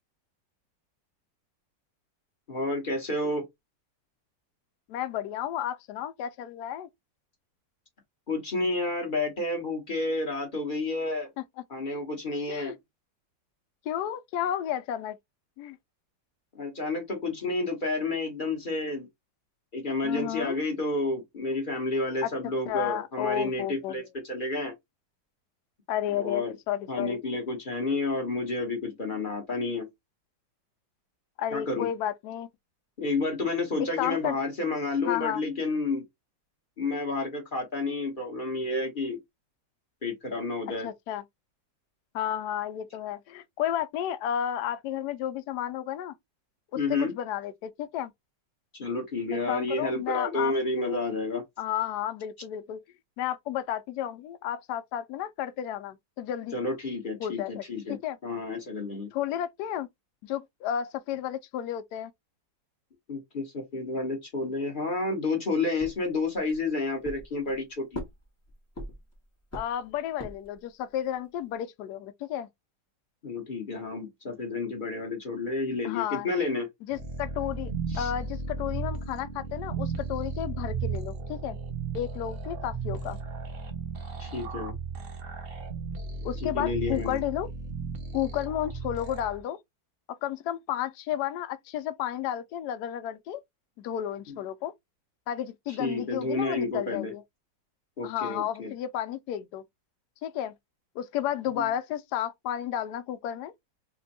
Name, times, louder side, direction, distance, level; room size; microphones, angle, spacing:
voice 1, 2.5-3.4 8.3-11.3 11.7-12.7 16.5-19.1 19.7-24.7 26.2-26.5 26.9-29.9 31.5-31.9 33.0-36.0 36.8-39.2 40.0-40.9 46.7-47.1 48.7-51.4 56.5-59.1 63.1-68.0 73.2-76.7 77.9-78.1 84.2-84.7 86.4-87.2 94.3-94.4 95.7-97.1 98.0-98.7, left 3 dB, 35° left, 1.0 m, -30 dB
voice 2, 4.9-6.9 12.5-12.8 13.8-15.2 15.6-15.8 20.0-20.6 22.2-22.3 22.7-23.9 25.9-27.2 31.4-32.5 34.0-34.4 35.0-35.4 40.8-41.2 42.1-46.2 47.0-48.1 49.3-51.0 51.6-52.8 53.2-56.5 57.2-57.6 57.9-58.2 59.1-59.9 60.2-62.1 69.5-72.5 75.8-76.3 76.9-77.7 78.0-81.6 81.9-83.2 86.2-87.5 88.1-89.6 90.1-93.4 93.8-94.7 95.3-97.2 98.0-99.6 100.2-100.5 100.9-103.5, left 11 dB, 75° left, 1.0 m, -32 dB
sound 1, 65.8-66.6 67.0-67.6 67.9-69.2 69.5-70.6, left 1 dB, 15° left, 0.7 m, -40 dB
sound 2, 76.9-89.4, right 4 dB, 55° right, 0.6 m, -35 dB
3.4 x 2.2 x 4.0 m
omnidirectional pair, 1.9 m